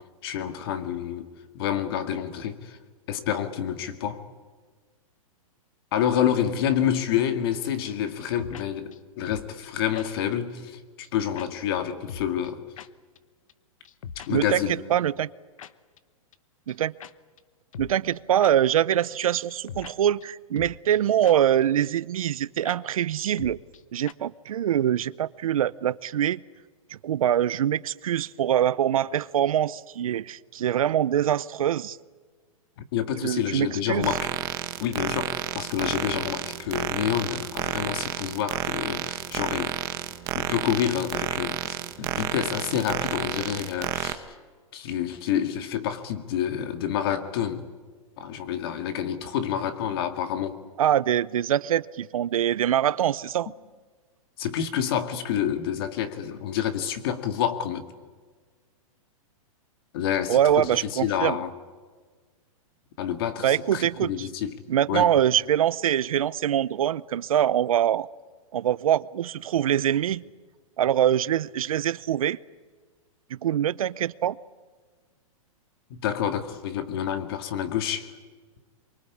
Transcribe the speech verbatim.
Je suis en train de vraiment garder l'entrée, espérant qu'il me tue pas. Alors, alors, il vient de me tuer, mais Sage, il est vraiment, mais il reste vraiment faible. Tu peux genre la tuer avec une seule euh, Ne magazine. t'inquiète pas, ne t'inquiète ne t'inquiète ne t'inquiète pas, euh, j'avais la situation sous contrôle, mais tellement euh, les ennemis ils étaient imprévisibles, j'ai pas pu, euh, j'ai pas pu la, la tuer. Du coup, bah, je m'excuse pour, euh, pour ma performance qui est, qui est vraiment désastreuse. Il n'y a pas de Je, souci, là je j'ai déjà m'excuse. remarqué. Oui, bien sûr, parce que là j'ai déjà remarqué que Neon a vraiment ce pouvoir de genre il, il peut courir avec une vitesse assez rapide, on dirait euh, qu'il qu'il- qu'il fait partie de- des marathons. Ah, genre il a, il a gagné trop de marathons là apparemment. Ah, des, des athlètes qui font des, des marathons, c'est ça? C'est plus que ça, plus que des athlètes, on dirait des super pouvoirs quand même. Là, c'est Ouais, trop ouais, bah, je difficile confirme. à, à le battre, Bah, c'est écoute, très très écoute. difficile. Ouais. Maintenant, euh, je vais lancer, je vais lancer mon drone, comme ça, on va, on va voir où se trouvent les ennemis. Alors, euh, je les, je les ai trouvés. Du coup, ne t'inquiète pas. D'accord, d'accord. Il y, en il y en a une personne à gauche.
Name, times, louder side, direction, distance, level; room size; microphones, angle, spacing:
voice 1, 0.2-1.3 1.5-2.8 3.1-4.2 5.9-10.8 11.1-12.6 14.3-14.8 32.8-34.3 34.8-39.8 40.3-44.3 44.7-47.6 48.2-50.6 54.4-57.9 59.9-61.5 63.0-64.5 64.9-65.1 75.9-78.1, left 9 dB, 45° left, 2.1 m, -28 dB
sound 1, 8.2-8.6 8.9-9.0 9.3-9.7 9.9-10.1 10.3-10.4 10.7-10.8 11.0-11.1 11.4-11.5 11.7-11.8 12.1-12.5 12.8-12.9 13.2-13.3 13.5-13.6 13.8-14.3 14.6-14.7 15.6-15.7 16.0-16.1 16.3-16.4 16.7-16.8 17.0-17.1 17.4-17.5 17.7-18.1 18.4-18.5 18.8-18.9 19.1-19.2 19.5-19.9 20.2-20.3 20.6-21.0 21.2-21.4 21.6-21.7 22.0-22.1 22.3-22.4 22.6-22.8 23.0-23.1 23.4-23.8 24.1-24.2, left 7 dB, 70° left, 1.1 m, -41 dB
voice 2, 14.3-14.6 14.9-15.3 16.7-16.9 17.8-23.6 23.9-26.4 27.0-32.0 33.2-34.1 50.8-53.5 60.3-61.4 63.4-64.3 64.7-68.1 68.5-70.2 70.8-72.4 73.3-74.4, right 10 dB, 75° right, 0.7 m, -24 dB
sound 2, 34.0-44.1, right 12 dB, 20° right, 1.0 m, -30 dB
24.0 x 23.5 x 8.6 m
hypercardioid pair, 160°, 18 cm